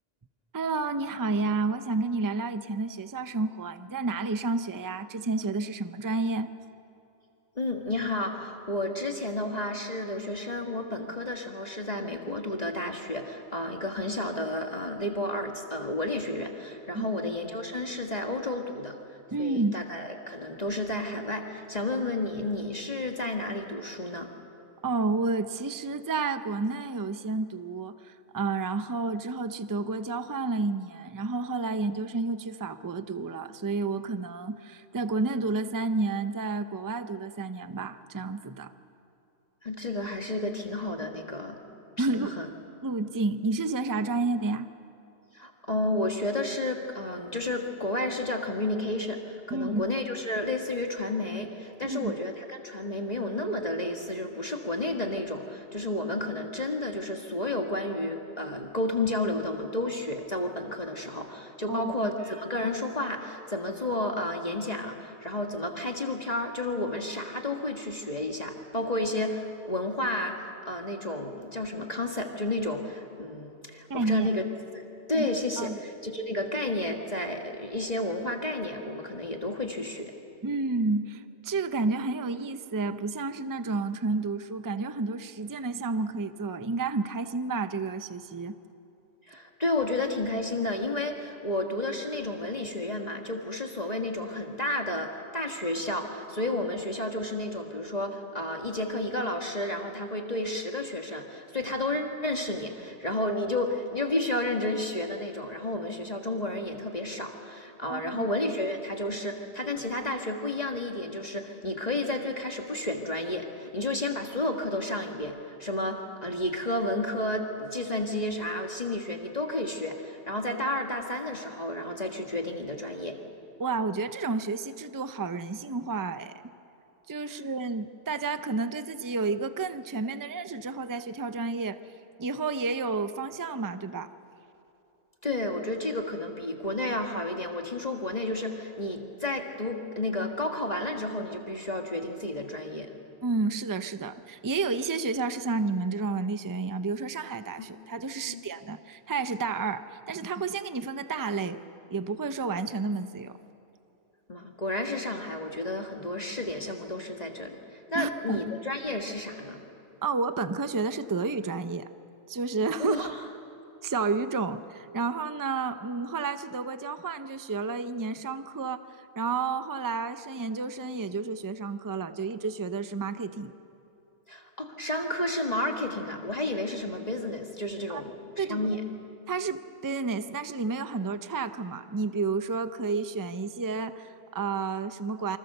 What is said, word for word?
Hello，你好呀，我想跟你聊聊以前的学校生活。你在哪里上学呀？之前学的是什么专业？嗯，你好，我之前的话是留学生，我本科的时候是在美国读的大学，呃，一个很小的呃 liberal arts 呃文理学院，然后我的研究生是在欧洲读的，所以大嗯，概可能都是在海外。想问问你，你是在哪里读书呢？哦，我其实在国内有先读，呃，然后之后去德国交换了一年，然后后来研究生又去法国读了，所以我可能在国内读了三年，在国外读了三年吧，这样子的 啊这个还是一个挺好的那个平路衡。路径。你是学啥专业的呀？哦，我学的是，呃，就是国外是叫 communication，可能国内就是类似于传媒，但是我觉得它跟传媒没有那么的类似，就是不是国内的那种，就是我们可能真的就是所有关于呃沟通交流的我们都学，在我本科的时候，就包括哦，怎么跟人说话，怎么做呃演讲，然后怎么拍纪录片儿，就是我们啥都会去学一下，包括一些文化呃那种叫什么 concept，就那种嗯。我不知道那个概念。词，对，谢谢，嗯。就是那个概念，在一些文化概念，我们可能也都会去学。嗯，这个感觉很有意思诶，不像是那种纯读书，感觉有很多实践的项目可以做，应该很开心吧？这个学习。对，我觉得挺开心的，因为我读的是那种文理学院嘛，就不是所谓那种很大的大学校，所以我们学校就是那种，比如说，呃，一节课一个老师，然后他会对十个学生，所以他都认认识你，然后你就你就必须要认真学的那种。然后我们学校中国人也特别少，啊、然后文理学院它就是它跟其他大学不一样的一点就是，你可以在最开始不选专业，你就先把所有课都上一遍，什么呃理科、文科、计算机啥、心理学你都可以学，然后在大二大三的时候，然后再去决定你的专业。哇，我觉得这种学习制度好人性化哎，就是大家可能对自己有一个更全面的认识之后再去挑专业，以后也有方向嘛，对吧？对，我觉得这个可能比国内要好一点。我听说国内就是你在读那个高考完了之后，你就必须要决定自己的专业。嗯，是的，是的，也有一些学校是像你们这种文理学院一样，比如说上海大学，它就是试点的，它也是大二，但是它会先给你分个大类，也不会说完全那么自由。啊，果然是上海，我觉得很多试点项目都是在这里。那你的专业是啥呢？哦，我本科学的是德语专业，就是小语种。然后呢，嗯，后来去德国交换就学了一年商科，然后后来升研究生也就是学商科了，就一直学的是 marketing。哦，商科是 marketing 啊，我还以为是什么 business，就是这种对对对，商业。它是 business，但是里面有很多 track 嘛，你比如说可以选一些呃什么管。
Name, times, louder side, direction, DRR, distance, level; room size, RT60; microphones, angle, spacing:
voice 1, 0.5-6.5 16.9-17.1 19.3-19.8 24.8-38.7 42.0-42.4 42.8-44.7 49.5-49.8 51.8-52.2 61.7-62.1 73.9-74.3 75.1-75.3 75.6-75.8 80.4-88.6 107.8-108.3 123.6-126.3 127.1-131.8 132.2-134.1 143.2-151.6 151.9-153.4 157.9-158.4 160.0-161.9 162.3-163.1 163.8-173.5 177.9-178.0 178.4-178.6 179.3-185.4, right 3 dB, 20° right, 11 dB, 0.6 m, -30 dB
voice 2, 7.6-19.0 19.4-24.3 39.6-41.6 42.0-42.5 45.3-74.4 74.7-80.1 89.3-123.2 127.3-127.4 135.2-142.9 147.6-147.7 148.3-148.4 154.3-159.6 162.8-163.3 174.3-178.8, left 2 dB, 30° left, 3 dB, 1.8 m, -31 dB
27.5 x 25.5 x 6.8 m, 2.9 s
omnidirectional pair, 1.3 m